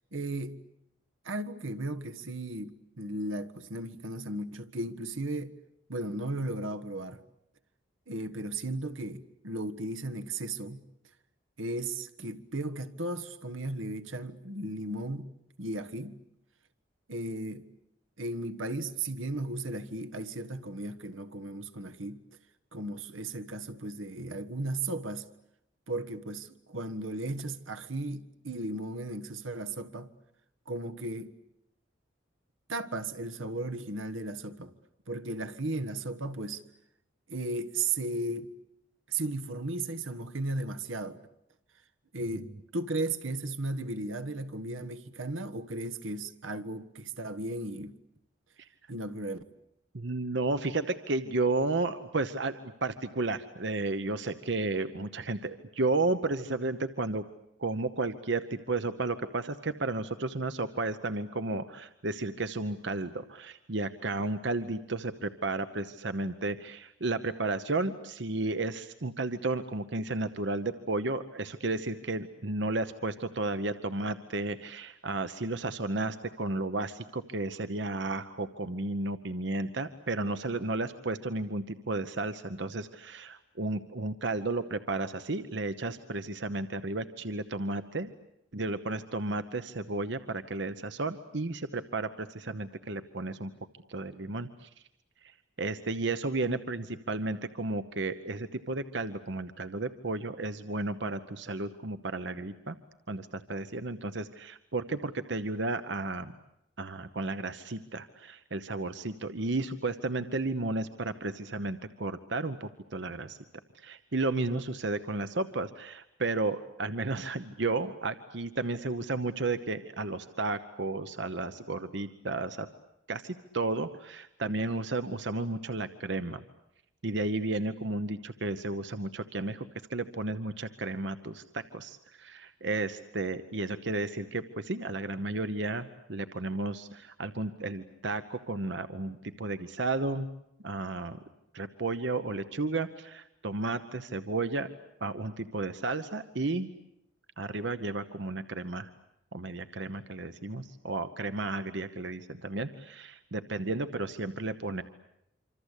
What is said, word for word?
Eh, Algo que veo que sí, la cocina mexicana hace mucho, que inclusive, bueno, no lo he logrado probar, eh, pero siento que lo utiliza en exceso, es que veo que a todas sus comidas le echan limón y ají. Eh, en mi país, si bien nos gusta el ají, hay ciertas comidas que no comemos con ají, como s- es el caso pues de algunas sopas, porque pues cuando le echas ají y limón en exceso a la sopa, como que tapas el sabor original de la sopa, porque el ají en la sopa pues eh, se, se uniformiza y se homogénea demasiado. Eh, ¿tú crees que esa es una debilidad de la comida mexicana o crees que es algo que está bien y, y no hay problema? No, fíjate que yo, pues al- particular, eh, yo sé que mucha gente, yo precisamente cuando como cualquier tipo de sopa, lo que pasa es que para nosotros una sopa es también como decir que es un caldo. Y acá un caldito se prepara precisamente, la preparación, si es un caldito como que dice natural de pollo, eso quiere decir que no le has puesto todavía tomate, ah, sí lo sazonaste con lo básico que sería ajo, comino, pimienta, pero no, se le, no le has puesto ningún tipo de salsa. Entonces, un, un caldo lo preparas así, le echas precisamente arriba chile, tomate, y le pones tomate, cebolla para que le dé el sazón y se prepara precisamente que le pones un poquito de limón. Este, y eso viene principalmente como que ese tipo de caldo, como el caldo de pollo, es bueno para tu salud como para la gripa cuando estás padeciendo. Entonces, ¿por qué? Porque te ayuda a, a- con la grasita, el saborcito. Y supuestamente el limón es para precisamente cortar un poquito la grasita. Y lo mismo sucede con las sopas, pero al menos yo aquí también se usa mucho de que a los tacos, a las gorditas, a casi todo también usa- usamos mucho la crema. Y de ahí viene como un dicho que se usa mucho aquí en México, que es que le pones mucha crema a tus tacos. Este, y eso quiere decir que, pues sí, a la gran mayoría le ponemos algún, el taco con ah, un tipo de guisado, ah, repollo o lechuga, tomate, cebolla, ah, un tipo de salsa y arriba lleva como una crema o media crema que le decimos, o crema agria que le dicen también, dependiendo, pero siempre le ponemos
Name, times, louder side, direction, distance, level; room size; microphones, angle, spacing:
voice 1, 0.1-0.6 1.2-5.6 5.9-7.2 8.1-10.8 11.6-15.3 15.6-16.2 17.1-17.7 18.2-22.2 22.7-25.3 25.9-30.1 30.7-31.3 32.7-34.7 35.1-36.6 37.3-38.5 39.1-41.2 42.1-47.9 48.9-49.4, right 2 dB, 90° right, 1.5 m, -35 dB
voice 2, 49.9-57.2 57.6-88.1 88.5-93.5 93.9-94.7 95.2-102.8 103.1-106.3 106.8-113.4 113.7-122.7 123.1-126.4 127.0-140.3 140.6-141.2 141.5-144.7 145.0-146.7 147.4-148.9 149.3-154.8, right 2 dB, 65° right, 1.0 m, -33 dB
26.5 x 26.0 x 8.3 m
head